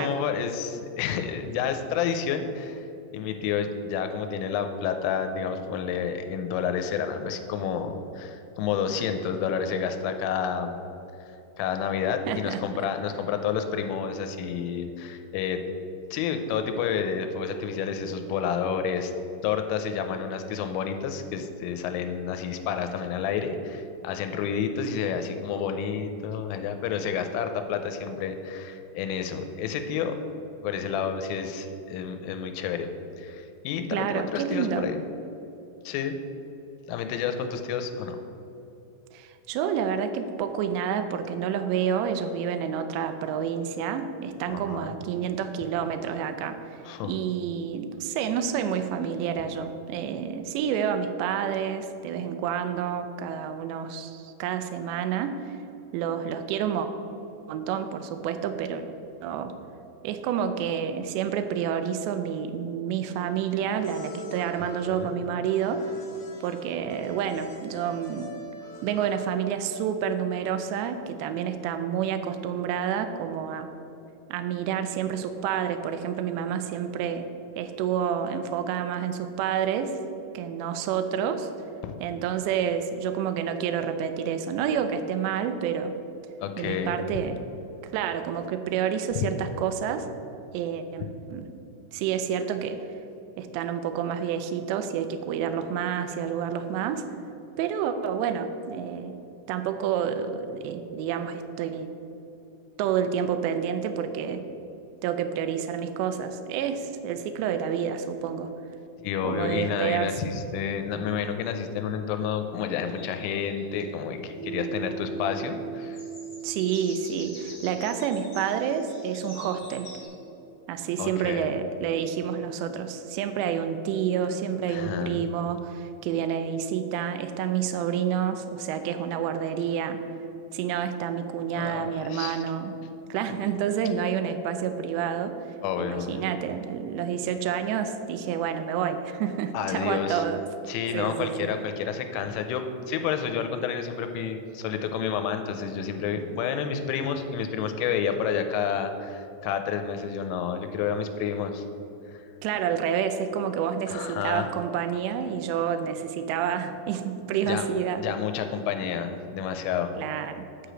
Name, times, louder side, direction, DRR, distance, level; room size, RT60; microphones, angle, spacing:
voice 1, 0.0-2.9 3.1-10.9 11.6-15.6 16.1-19.1 19.4-30.2 30.6-32.9 33.2-35.0 35.9-36.2 36.9-38.2 44.5-45.0 46.9-47.1 64.6-65.1 81.8-82.0 86.4-86.9 89.2-89.3 109.0-116.0 121.0-121.5 124.7-125.2 131.5-132.4 135.6-136.2 139.5-140.2 140.7-151.6 152.1-152.2 153.9-154.5 157.4-157.7 158.0-159.9, left 7 dB, 90° left, 7 dB, 3.2 m, -30 dB
voice 2, 12.3-12.6 33.9-34.9 39.1-46.6 47.0-55.6 55.9-56.9 57.5-58.8 59.2-59.5 60.0-65.8 66.4-68.3 68.8-73.7 74.3-77.3 77.6-80.0 80.3-81.5 82.0-85.9 86.6-87.4 87.8-90.1 90.5-91.5 91.9-92.8 93.4-97.1 97.6-99.1 99.5-101.9 102.8-104.4 105.0-108.5 109.2-110.3 116.4-119.9 120.7-130.0 130.5-132.7 133.1-135.4 135.8-140.4 140.9-141.5 152.4-158.1 160.0-160.5, right 8 dB, 90° right, 8 dB, 2.5 m, -29 dB
sound 1, 63.7-69.6, left 2 dB, 60° left, 3.0 m, -45 dB
sound 2, 112.7-113.9 115.8-120.0, left 2 dB, 40° left, 1.1 m, -47 dB
Piano, 114.4-121.6, right 7 dB, 70° right, 2.5 m, -41 dB
8.4 x 5.0 x 7.5 m, 2.9 s
omnidirectional pair, 5.7 m